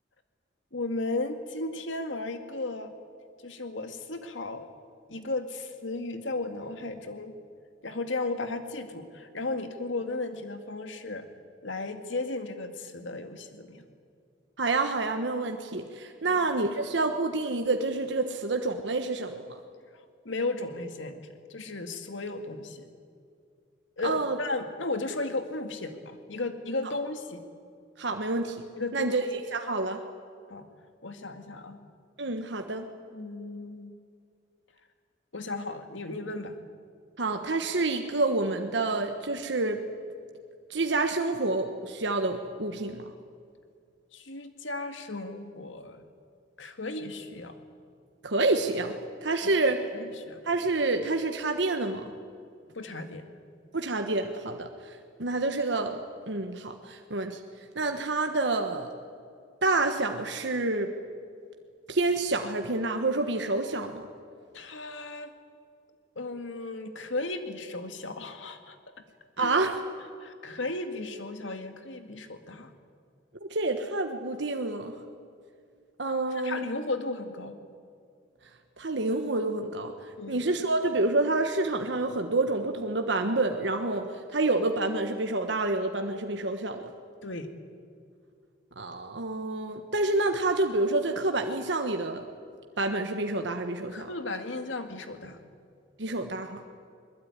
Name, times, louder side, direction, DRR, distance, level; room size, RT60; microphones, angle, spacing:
voice 1, 0.7-3.0 3.4-4.7 5.1-7.3 7.8-11.3 11.6-13.9 16.2-16.4 19.9-22.9 24.0-27.4 28.8-29.2 30.5-30.6 31.0-31.8 33.1-33.9 35.3-36.5 44.1-46.1 46.6-47.6 49.3-50.4 52.7-53.2 64.5-65.3 66.2-68.8 69.4-69.5 70.2-72.7 76.3-77.6 80.2-80.4 87.2-87.5 93.9-95.4, left 2 dB, 85° left, 7 dB, 2.1 m, -35 dB
voice 2, 14.6-19.6 24.0-24.4 28.0-28.6 28.9-30.0 32.2-32.9 37.2-39.8 40.7-43.1 48.2-49.8 50.4-52.1 53.7-56.0 56.3-57.4 57.7-58.9 59.6-60.9 61.9-64.1 69.4-69.8 73.5-75.0 76.0-76.7 78.8-86.9 88.8-92.2 92.8-94.1 96.0-96.8, right 2 dB, 65° right, 5 dB, 1.3 m, -28 dB
21.5 x 21.0 x 9.5 m, 2.3 s
head